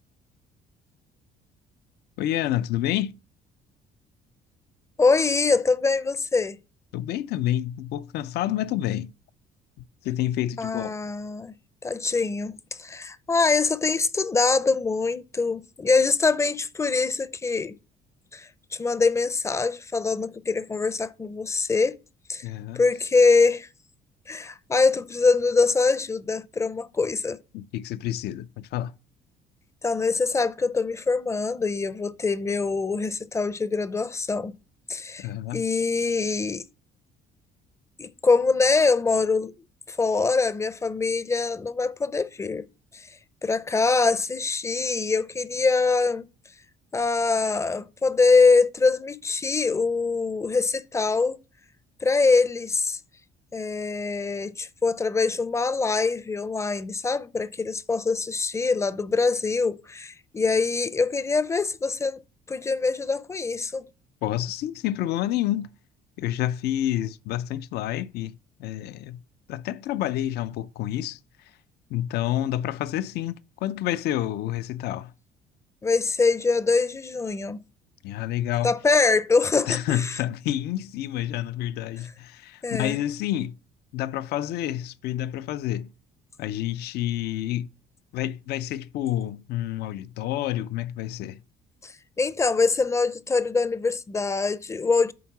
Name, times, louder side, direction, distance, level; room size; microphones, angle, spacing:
voice 1, 2.2-3.2 6.9-9.1 10.0-10.9 22.4-22.8 27.5-28.9 35.2-35.6 64.2-65.7 66.2-68.3 68.6-69.2 69.5-71.2 71.9-75.1 78.0-78.7 79.7-83.6 83.9-85.9 86.4-87.7 88.1-91.4, left 13 dB, 75° left, 0.5 m, -29 dB
voice 2, 5.0-6.6 10.6-11.5 11.8-17.8 18.3-22.0 22.3-22.5 22.7-23.7 24.3-27.4 29.8-34.6 34.9-36.7 38.0-39.5 39.9-42.7 42.9-43.2 43.4-46.3 46.9-51.4 52.0-53.0 53.5-62.2 62.5-63.9 75.8-77.6 78.6-80.2 82.6-83.0 91.8-95.1, left 4 dB, 15° left, 0.5 m, -24 dB
8.6 x 3.6 x 5.7 m
cardioid pair, 110°, 17 cm